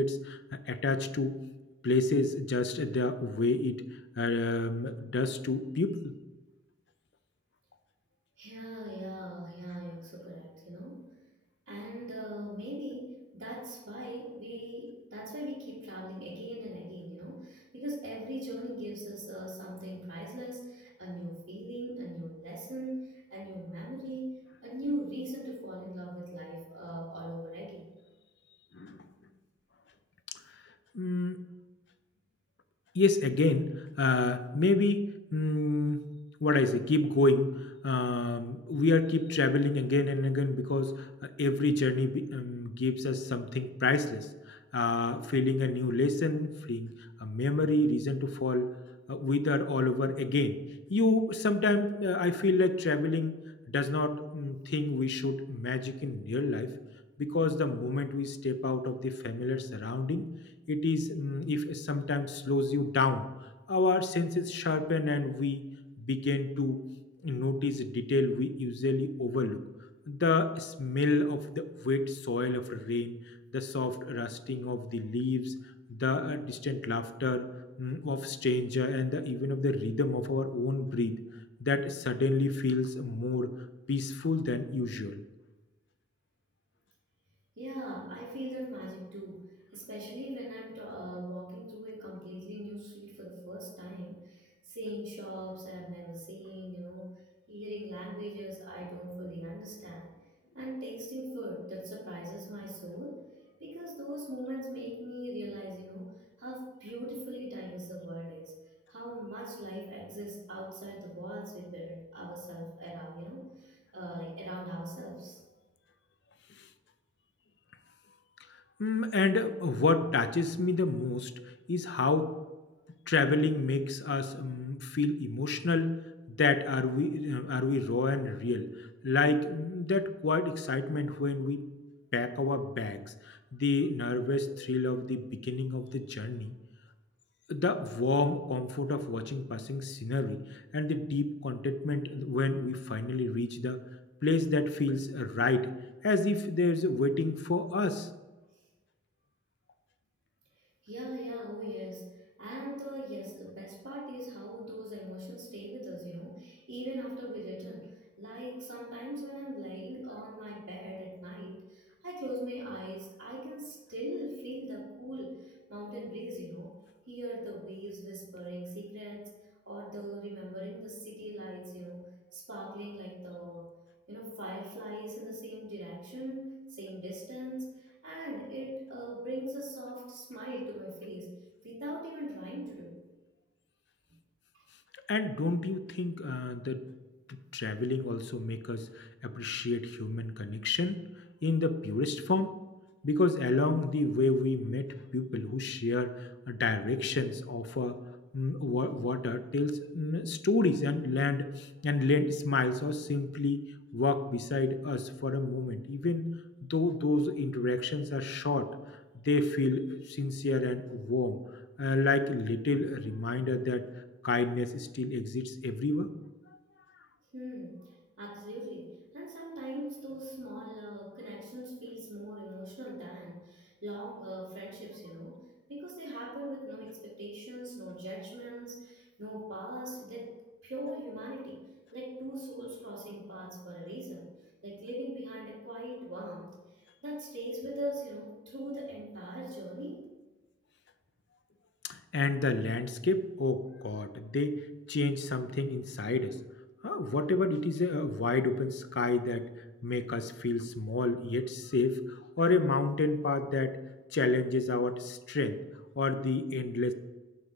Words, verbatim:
It's attached to places just the way it um, does to people. Yeah, yeah, yeah, you're so correct, you know. And uh, maybe that's why we that's why we keep traveling again and again, you know, because every journey gives us uh, something priceless, a new feeling, a new lesson, a new memory, a new reason to fall in love with life uh, all over again. Yes, again, uh, maybe mm, what I say, keep going. Um, we are keep traveling again and again because uh, every journey be- um, gives us something priceless. Uh, feeling a new lesson, feeling a memory, reason to fall uh, with her all over again. You sometimes uh, I feel like traveling does not mm, think we should magic in real life because the moment we step out of the familiar surrounding, it is mm, if it sometimes slows you down, our senses sharpen and we begin to notice detail we usually overlook. The smell of the wet soil of rain, the soft rustling of the leaves, the uh, distant laughter mm, of stranger, and the, even of the rhythm of our own breath that suddenly feels more peaceful than usual. Yeah, I feel that magic too, especially when I'm t- uh, walking through a completely new street for the first time, seeing shops I have never seen, you know, hearing languages I don't fully understand, and tasting food that surprises my soul, because those moments make me realize, you know, how beautifully diverse the world is, how much life exists outside the walls we build ourselves around, you know, uh, like around ourselves. Mm, and uh, what touches me the most is how traveling makes us um, feel emotional. That are we uh, are we raw and real? Like mm, that quiet excitement when we pack our bags, the nervous thrill of the beginning of the journey, the warm comfort of watching passing scenery, and the deep contentment when we finally reach the place that feels right, as if there's waiting for us. Yeah, yeah, oh yes. And uh, yes, the best part is how those emotions stay with us, you know, even after we return. Like sometimes when I'm lying on my bed at night, I close my eyes, I can still feel the cool mountain breeze, you know, hear the waves whispering secrets, or the remembering the city lights, you know, sparkling like the you know fireflies in the same direction, same distance, and it uh, brings a soft smile to my face without even trying to do. And don't you think uh, that the traveling also make us appreciate human connection in the purest form? Because along the way we met people who share uh, directions, offer mm, wa- water, tells mm, stories, and land and lend smiles, or simply walk beside us for a moment. Even though those interactions are short, they feel sincere and warm, uh, like a little reminder that kindness still exists everywhere. Hmm, absolutely. And sometimes those small uh, connections feels more emotional than long uh, friendships, you know, because they happen with no expectations, no judgments, no past, that pure humanity, like two souls crossing paths for a reason, like living behind a quiet warmth that stays with us, you know, through the entire journey. And the landscape, oh god, they change something inside us. Uh, whatever it is, a wide open sky that make us feel small yet safe, or a mountain path that challenges our strength, or the endless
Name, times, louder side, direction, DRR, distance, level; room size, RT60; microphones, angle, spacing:
voice 1, 0.0-1.4 1.8-3.8 4.2-6.1 28.7-29.0 30.9-31.4 32.9-35.0 35.3-36.0 36.4-46.9 47.2-48.7 49.1-50.6 50.9-53.4 53.7-56.7 57.2-60.3 60.7-63.2 63.7-65.6 66.0-66.8 67.2-69.6 70.1-73.1 73.5-75.5 75.9-77.5 77.8-81.2 81.6-83.5 83.9-85.2 118.8-122.3 123.1-126.0 126.3-128.7 129.0-131.6 132.1-136.5 137.5-143.8 144.2-145.7 146.0-148.1 185.1-186.8 187.3-191.0 191.4-192.6 193.0-196.1 196.5-198.0 198.3-203.6 203.9-206.3 206.7-208.7 209.1-211.4 211.8-213.8 214.2-216.1 241.8-244.6 244.9-246.3 246.8-249.5 249.8-253.8 254.1-255.6 256.0-256.9, left 3 dB, 65° left, 11 dB, 0.6 m, -29 dB
voice 2, 8.4-11.1 11.7-27.9 87.6-97.1 97.5-100.1 100.5-103.2 103.6-106.1 106.4-108.5 108.9-115.4 150.8-166.7 167.1-169.3 169.7-173.7 174.1-181.3 181.6-183.0 184.5-184.7 217.3-230.3 230.6-231.6 231.9-234.3 234.6-236.5 237.0-240.1, equal, 85° right, -7 dB, 1.8 m, -41 dB
11.5 x 4.2 x 4.9 m, 1.2 s
head